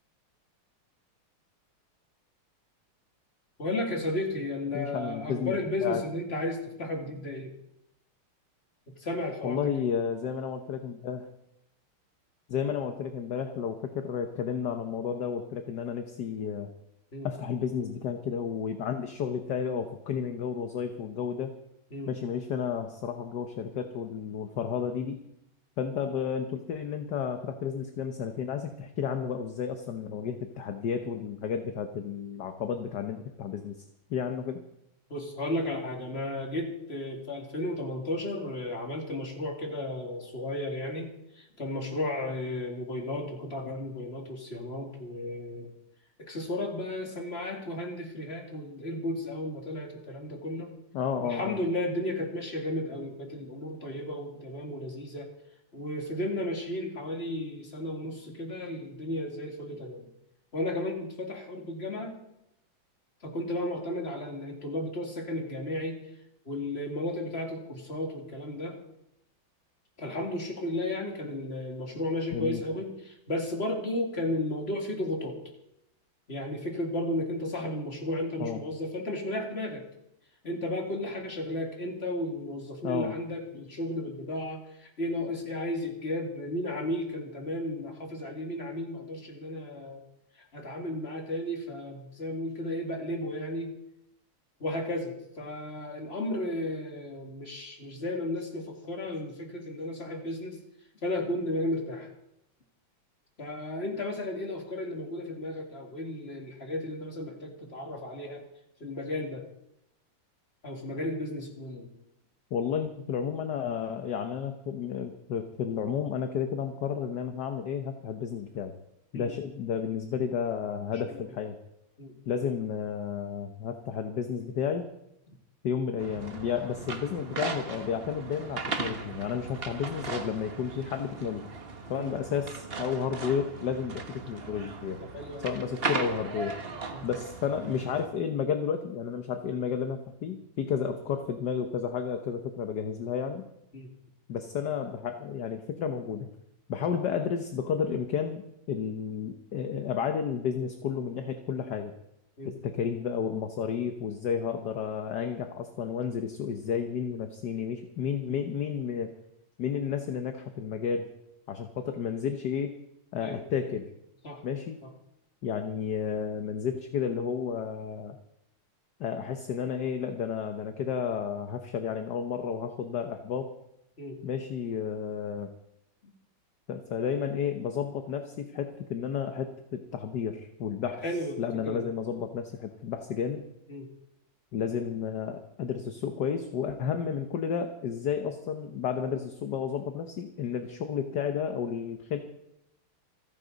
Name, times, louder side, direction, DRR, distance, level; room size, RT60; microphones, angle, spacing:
voice 1, 3.6-7.5 9.0-9.7 17.1-17.3 21.9-22.1 35.1-45.7 46.2-50.7 51.2-55.3 55.7-60.1 60.5-62.2 63.2-66.0 66.4-68.8 70.0-75.4 76.3-79.8 80.4-90.0 90.4-93.7 94.6-100.6 101.0-102.1 103.4-108.4 108.8-109.4 110.6-111.9 119.1-119.3 120.9-121.3 122.0-122.1 131.9-132.1 135.1-135.6 136.9-137.1 143.7-143.9 146.9-147.0 152.4-152.5 158.2-158.4 163.2-163.4 164.2-164.4 174.0-174.2 176.0-176.1 181.0-181.9 183.7-183.9, left 1 dB, 30° left, 1 dB, 2.6 m, -34 dB
voice 2, 4.7-6.0 9.4-11.3 12.5-16.7 17.2-21.5 22.1-25.2 25.8-33.8 34.1-34.6 50.9-51.6 72.3-72.6 78.4-78.6 82.8-83.1 112.5-118.7 119.1-121.6 122.3-124.9 125.6-131.5 131.9-135.0 135.4-136.6 137.0-143.5 144.3-146.3 146.7-148.4 148.7-151.9 152.4-159.1 159.6-161.1 161.5-162.7 163.1-163.9 164.4-164.8 165.4-168.2 169.0-173.5 174.2-175.5 176.7-181.0 181.4-183.4 184.5-192.2, left 7 dB, 60° left, 6 dB, 1.4 m, -32 dB
sound 1, 126.0-138.1, right 4 dB, 35° right, 1.2 m, -37 dB
28.0 x 10.0 x 4.0 m, 0.81 s
omnidirectional pair, 2.3 m